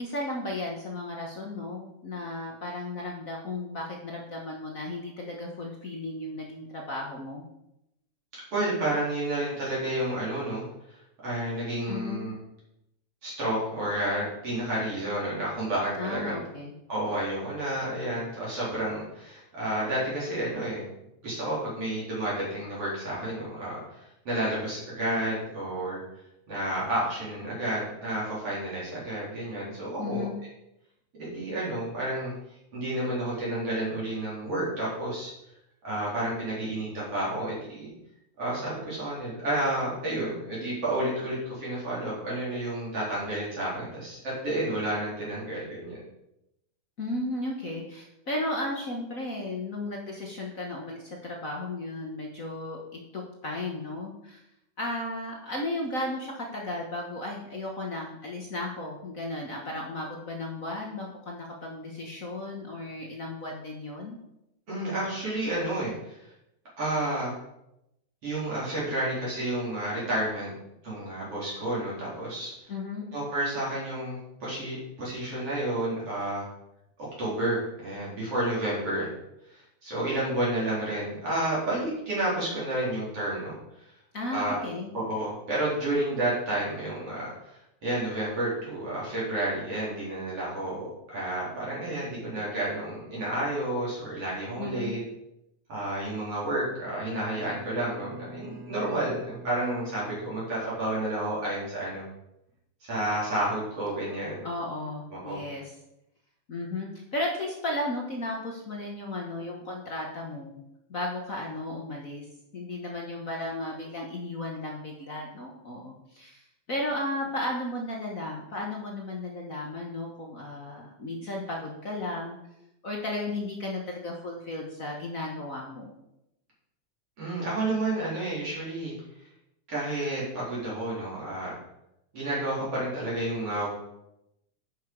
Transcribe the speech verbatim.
Isa lang ba 'yan sa mga rason 'no, na parang naramda kung bakit naramdaman mo na hindi talaga fulfilling yung naging trabaho mo? Well, parang yun na rin talaga yung ano 'no, ah, naging Mhm. straw or, ah, pinaka-reason 'no, na kung bakit Ah, talagang okey. oo, ayoko na, ayan. Tapos sobrang, ah, dati kasi ano, eh, gusto ko 'pag may dumadating na work sa'kin 'no, ah, nalalabas agad or naa-aksiyunan agad, nafa-finalize agad, ganyan. So ako, Mhm. eh, di ano, parang hindi naman ako tinanggalan uli ng work tapos, ah, parang pinag-iinitan pa ako, eh, di, ah, sabi ko sa kanila ah, ayun, eh, di paulit-ulit ko fina-follow up, ano na yung tatanggalin sa'kin ta's at the end wala ng tinanggal, ganyan. Hmm, okey. Pero, ah, siyempre nung nagdesisyon ka na umalis sa trabahong yun medyo it took time 'no? Ah, ano yung gaano siya katagal bago, "Ay ayoko na, alis na ako." Gano'n. Ah, parang umabot ba ng buwan bago ka nakapagdesisyon or ilang buwan din yun? Hmm, actually ano, eh, ah, yung, ah, February kasi yung, ah, retirement nung, ah, boss ko 'no, tapos Mhm. in-offer sa'kin yung posi position na yun, ah, October, ayan, before November, eh. So, ilang buwan na lang rin. Ah, bale tinapos ko na rin yung term 'no. Ah, Ah, okey. oo. Pero during that time yung, ah, ayan November to, ah, February, ayan hindi na nila ako, ah, parang ayan hindi ko na gaanong inaayos or lagi akong Mhm. late. Ah, yung mga work, ah, hinahayaan ko lang 'no, na yung normal, yung parang sabi ko magtatrabaho na lang ako ayon sa ano, sa sahod ko ganyan, Oo, oo. yes. Mhm. Pero at least pala 'no, tinapos mo din yung ano, yung kontrata mo bago ka ano, umalis. Hindi naman yung parang, ah, biglang iniwan lang bigla 'no, oo. Pero, ah, paano mo nalalam paano mo naman nalalaman 'no kung, ah, minsan pagod ka lang or talagang hindi ka na talaga fulfilled sa ginagawa mo? Hmm, ako naman ano, eh, usually kahit pagod ako 'no, ah, ginagawa ko pa rin talaga yung, ah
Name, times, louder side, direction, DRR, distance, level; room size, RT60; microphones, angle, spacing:
voice 1, 0.0-7.4 11.9-12.2 16.0-16.7 30.0-30.3 47.0-52.8 53.1-54.4 54.8-64.2 72.7-73.1 84.1-84.9 94.6-94.9 104.4-105.7 106.5-110.6 110.9-112.2 112.5-116.4 116.7-122.4 122.8-125.9, left 2 dB, 60° left, -1 dB, 0.8 m, -34 dB
voice 2, 8.5-10.6 10.9-12.3 13.2-16.4 16.9-20.9 21.2-26.0 26.5-30.3 31.2-35.3 35.8-37.9 38.4-46.0 64.7-66.3 66.8-67.3 68.2-70.5 70.8-72.5 73.1-76.4 77.2-79.1 79.5-83.5 84.3-84.6 84.9-90.8 91.1-95.0 95.7-102.0 102.8-104.4 105.2-105.4 127.2-128.9 129.7-131.5 132.1-133.7, right 1 dB, 45° right, -7 dB, 4.6 m, -30 dB
Bowed string instrument, 96.9-101.1, right 2 dB, 65° right, 3.7 m, -47 dB
10.5 x 6.9 x 5.3 m, 0.86 s
omnidirectional pair, 3.6 m